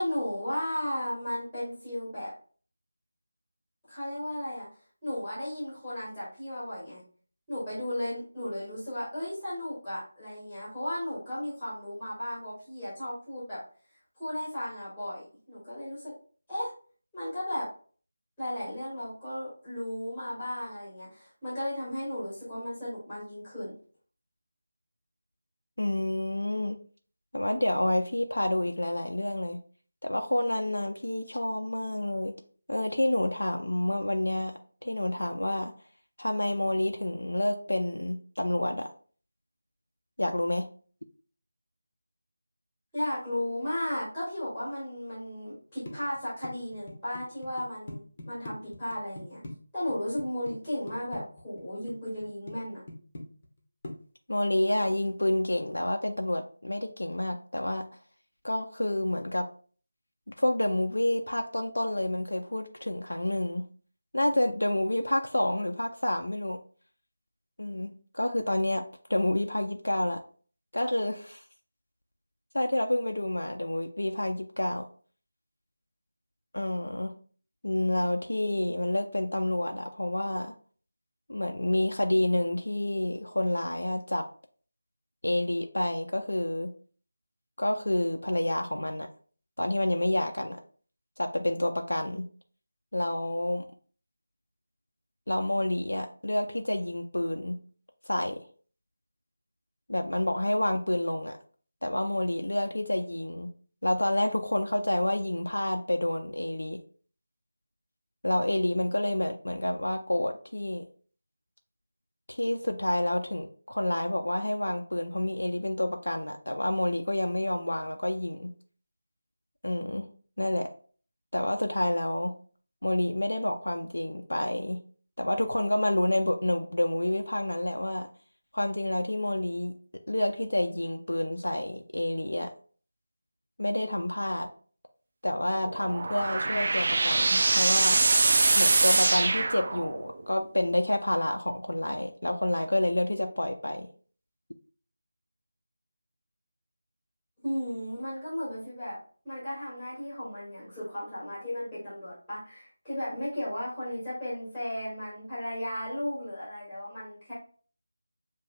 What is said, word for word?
หนูว่ามันเป็นฟิลแบบเขาเรียกว่าอะไรอ่ะหนูว่าได้ยินโคนันจากพี่มาบ่อยไงหนูไปดูเลยหนูเลยรู้สึกว่าเอ้ยสนุกอะอะไรเงี้ยเพราะว่าหนูก็มีความรู้มาบ้างเพราะพี่อะชอบพูดแบบพูดให้ฟังอะบ่อยหนูก็เลยรู้สึกเอ๊ะมันก็แบบหลายๆเรื่องเราก็รู้มาบ้างอะไรเงี้ยมันก็เลยทำให้หนูรู้สึกว่ามันสนุกมากยิ่งขึ้นอืมแต่ว่าเดี๋ยวเอาไว้พี่พาดูอีกหลายๆเรื่องเลยแต่ว่าโคนันนะพี่ชอบมากเลยเออที่หนูถามเมื่อวันเนี้ยที่หนูถามว่าทำไมโมลีถึงเลิกเป็นตำรวจอะอยากรู้ไหมอยากรู้มากก็พี่บอกว่ามันมันผิดพลาดสักคดีหนึ่งป้าที่ว่ามันมันทำผิดพลาดอะไรอย่างเงี้ยแต่หนูรู้สึกโมลิเก่งมากแบบโหยิงปืนยังยิงแม่นอะโมลีอะยิงปืนเก่งแต่ว่าเป็นตำรวจไม่ได้เก่งมากแต่ว่าก็คือเหมือนกับพวกเดอะมูฟวี่ภาคต้นๆเลยมันเคยพูดถึงครั้งหนึ่งน่าจะเดอะมูฟวี่ภาคสองหรือภาคสามไม่รู้อืมก็คือตอนเนี้ยเดอะมูฟวี่ภาคยี่สิบเก้าละก็คือใช่ที่เราเพิ่งไปดูมาเดอะมูฟวี่ภาคยี่สิบเก้าเออแล้วที่มันเลิกเป็นตำรวจอะเพราะว่าเหมือนมีคดีหนึ่งที่คนร้ายอะจับเอริไปก็คือก็คือภรรยาของมันอะตอนที่มันยังไม่หย่ากันอะจับไปเป็นตัวประกันแล้วแล้วโมลีอะเลือกที่จะยิงปืนใส่แบบมันบอกให้วางปืนลงอะแต่ว่าโมลีเลือกที่จะยิงแล้วตอนแรกทุกคนเข้าใจว่ายิงพลาดไปโดนเอริ เราเอลีมันก็เลยแบบเหมือนกับว่าโกรธที่ที่สุดท้ายแล้วถึงคนร้ายบอกว่าให้วางปืนเพราะมีเอลีเป็นตัวประกันอะแต่ว่าโมลีก็ยังไม่ยอมวางแล้วก็ยิงอืมนั่นแหละแต่ว่าสุดท้ายแล้วโมลีไม่ได้บอกความจริงไปแต่ว่าทุกคนก็มารู้ในบทหนึ่งเดอะมูฟวี่ภาคนั้นแหละว่าความจริงแล้วที่โมลีเลือกที่จะยิงปืนใส่เอลีอะไม่ได้ทำพลาดแต่ว่าทำเพื่อช่วยตัวประกันเพราะว่าเหมือนตัวประกันที่เจ็บอยู่ก็เป็นได้แค่ภาระของคนร้ายแล้วคนร้ายก็เลยเลือกที่จะปล่อยไปอืมมันก็เหมือนเป็นฟีลแบบมันก็ทำหน้าที่ของมันอย่างสุดความสามารถที่มันเป็นตำรวจปะที่แบบไม่เกี่ยวว่าคนนี้จะเป็นแฟนมันภรรยาลูกหรืออะไรแต่ว่ามันแค่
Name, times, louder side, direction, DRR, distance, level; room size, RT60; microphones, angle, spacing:
voice 1, 0.0-2.3 3.9-4.7 5.0-7.0 7.5-13.6 14.2-16.1 16.5-16.7 17.1-17.7 18.4-23.7 42.9-49.4 49.7-52.8 147.4-149.0 149.2-157.3, left 1 dB, 5° left, -10 dB, 1.9 m, -35 dB
voice 2, 25.8-26.8 27.3-29.6 30.0-32.3 32.7-35.7 36.2-38.9 40.2-40.7 54.3-57.9 58.4-59.5 60.3-63.7 64.1-66.6 67.6-70.2 70.7-71.4 72.5-74.9 76.5-77.2 77.6-80.5 81.3-84.2 85.2-86.7 87.6-89.1 89.6-90.6 91.2-92.3 92.9-93.6 95.3-97.6 98.1-98.4 99.9-101.4 101.8-103.5 103.8-106.8 108.2-110.9 112.3-118.5 119.6-120.1 120.4-120.7 121.3-122.4 122.8-124.8 125.2-128.1 128.5-129.7 130.1-132.5 133.6-134.5 135.2-138.0 138.5-143.9, left 1 dB, 70° left, 4 dB, 0.4 m, -29 dB
sound 1, 45.8-49.5 49.9-50.6 50.9-52.0 52.2-52.5 52.9-53.6 53.8-53.9, left 1 dB, 35° left, 0.9 m, -42 dB
sound 2, 135.6-140.2, right 3 dB, 40° right, 0.3 m, -24 dB
7.0 x 2.7 x 2.3 m, 0.42 s
figure-of-eight pair, 165°, 0 cm